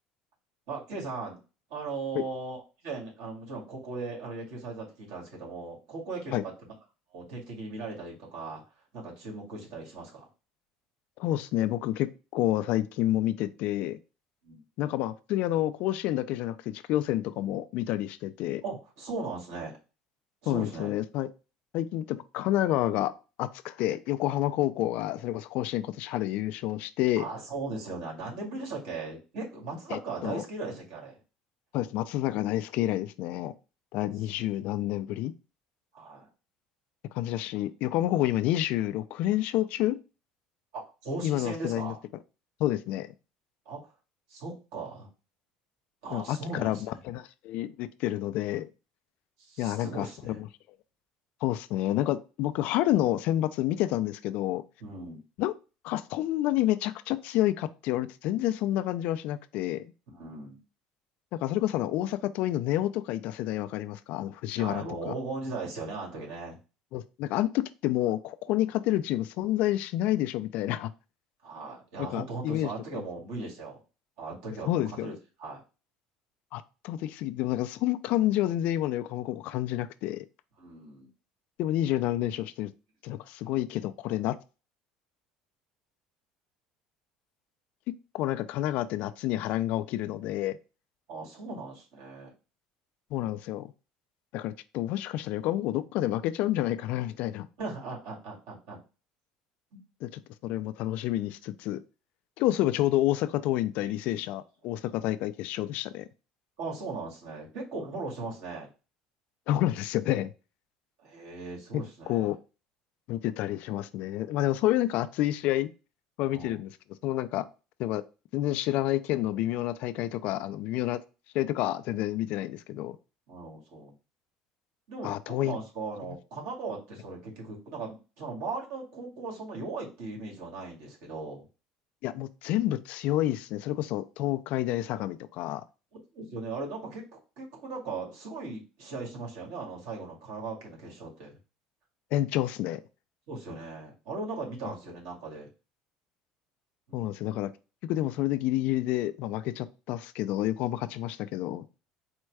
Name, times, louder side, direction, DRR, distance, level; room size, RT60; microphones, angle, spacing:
voice 1, 0.7-1.4 1.7-6.7 7.1-8.6 8.9-10.3 14.4-14.6 18.6-19.7 20.4-20.9 27.2-31.2 35.9-36.3 40.7-42.0 43.7-43.8 44.3-45.1 46.0-46.8 49.4-50.4 54.8-55.2 60.1-60.6 64.6-66.6 71.4-73.8 74.2-75.1 75.4-75.6 80.6-81.1 91.1-92.3 97.6-98.8 103.8-103.9 106.6-108.7 111.0-112.3 116.3-116.6 123.3-123.9 124.9-131.5 136.1-141.4 143.3-145.5 146.9-147.1, right 3 dB, 80° right, -3 dB, 2.2 m, -38 dB
voice 2, 11.2-14.0 14.8-18.6 20.5-21.3 21.7-23.1 23.4-27.2 29.9-30.4 31.7-33.5 33.9-35.3 37.1-40.0 41.2-41.9 42.6-43.1 46.1-48.7 49.6-50.5 51.4-54.6 55.4-55.5 55.8-59.8 61.4-65.1 66.9-70.9 72.0-73.0 74.7-75.1 76.5-80.3 81.6-82.7 83.0-84.4 88.1-90.6 93.1-93.7 94.3-97.5 100.0-101.8 102.4-106.1 109.5-110.3 111.7-112.4 113.1-115.7 116.2-116.8 117.0-117.4 117.8-118.0 118.3-121.0 121.3-123.0 125.0-125.6 132.0-135.6 142.1-142.8 146.9-147.5 147.8-151.7, left 14 dB, 70° left, 13 dB, 0.4 m, -29 dB
4.4 x 2.2 x 4.6 m, 0.32 s
supercardioid pair, 105°, 3 cm